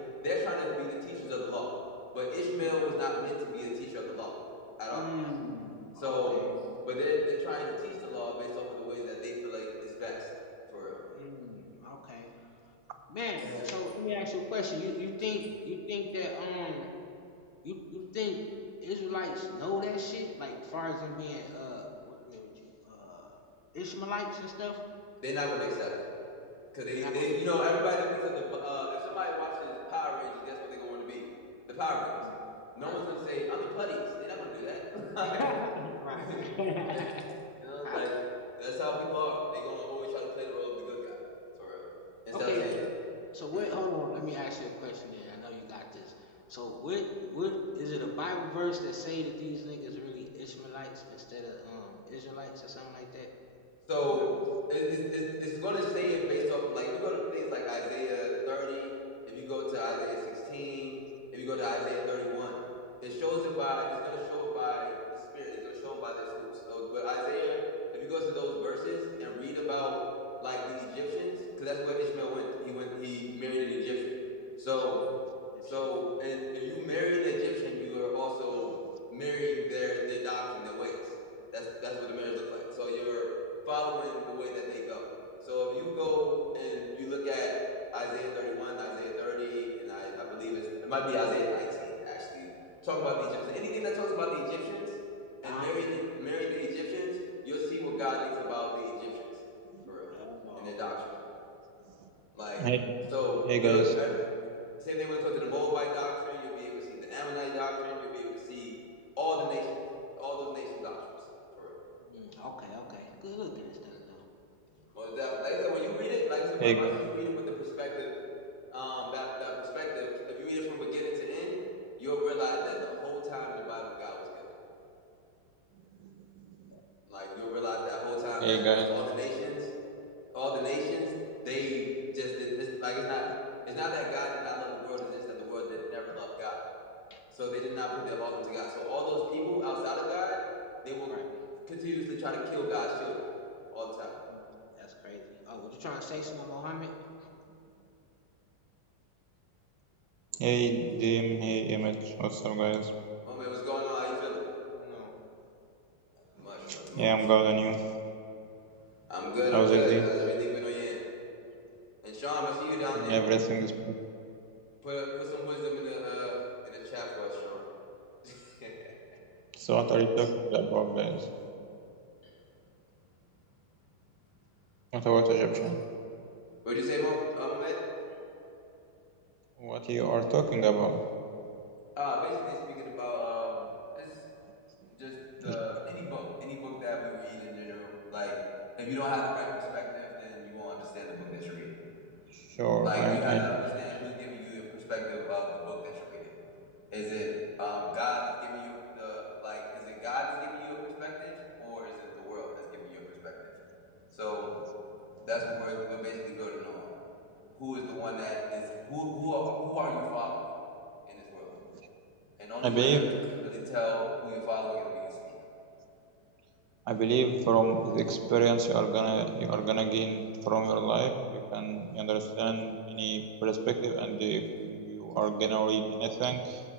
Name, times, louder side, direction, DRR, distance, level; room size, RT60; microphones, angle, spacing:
voice 1, 0.2-1.7 2.1-4.3 4.8-5.0 6.0-6.4 6.8-10.2 10.7-11.0 13.4-13.7 25.2-26.0 26.7-31.2 31.7-32.1 32.8-35.5 36.1-36.4 36.9-37.0 37.6-38.1 38.6-41.2 41.6-41.8 42.3-42.7 43.5-43.6 53.9-54.3 54.7-58.9 59.3-61.0 61.3-62.6 63.0-64.9 65.3-67.6 67.9-70.0 70.4-74.1 74.6-75.0 75.6-78.7 79.1-81.0 81.5-83.3 83.7-85.0 85.4-87.5 87.9-92.5 92.8-95.0 95.4-97.2 97.4-99.3 99.9-100.1 100.6-101.1 102.3-102.6 103.1-104.1 104.8-108.7 109.2-109.8 110.2-111.0 111.6-111.7 113.9-114.0 114.9-118.1 118.7-121.6 122.0-124.4 127.1-129.7 130.3-131.1 131.4-131.9 132.1-133.2 133.6-136.6 137.3-140.4 140.8-141.1 141.7-143.1 143.7-144.1 153.2-154.4 156.4-157.1 159.1-161.0 162.0-163.2 164.8-166.4 166.6-167.6 168.2-168.9 176.6-177.8 182.0-183.7 184.0-184.1 184.9-188.3 188.8-191.7 192.8-196.3 196.9-197.3 197.6-203.3 204.1-204.5 205.2-206.9 207.6-210.4 211.1-211.5 212.4-213.1 213.4-215.3, left 1 dB, 75° left, -2 dB, 2.4 m, -34 dB
voice 2, 4.9-7.0 11.1-12.3 13.1-16.9 17.6-18.4 18.8-23.4 23.7-24.8 26.9-27.6 32.2-32.3 32.8-33.0 35.2-37.4 37.8-38.1 39.0-39.1 42.3-42.9 43.3-53.3 54.1-54.2 69.7-69.8 75.5-75.7 95.4-95.7 100.1-101.0 112.1-114.2 126.7-126.8 137.1-137.2 137.7-137.8 141.1-141.2 144.3-144.4 144.7-147.3 154.7-155.2, left 3 dB, 45° left, 3 dB, 0.8 m, -38 dB
voice 3, 103.5-103.9 116.6-116.8 128.4-128.9 150.4-153.0 156.6-157.9 159.5-160.1 163.1-163.9 169.6-171.3 174.9-175.8 179.6-181.1 185.4-185.6 192.5-193.4 212.6-213.0 216.9-226.6, right 6 dB, 75° right, 8 dB, 1.3 m, -28 dB
13.5 x 6.0 x 5.7 m, 2.7 s
omnidirectional pair, 1.8 m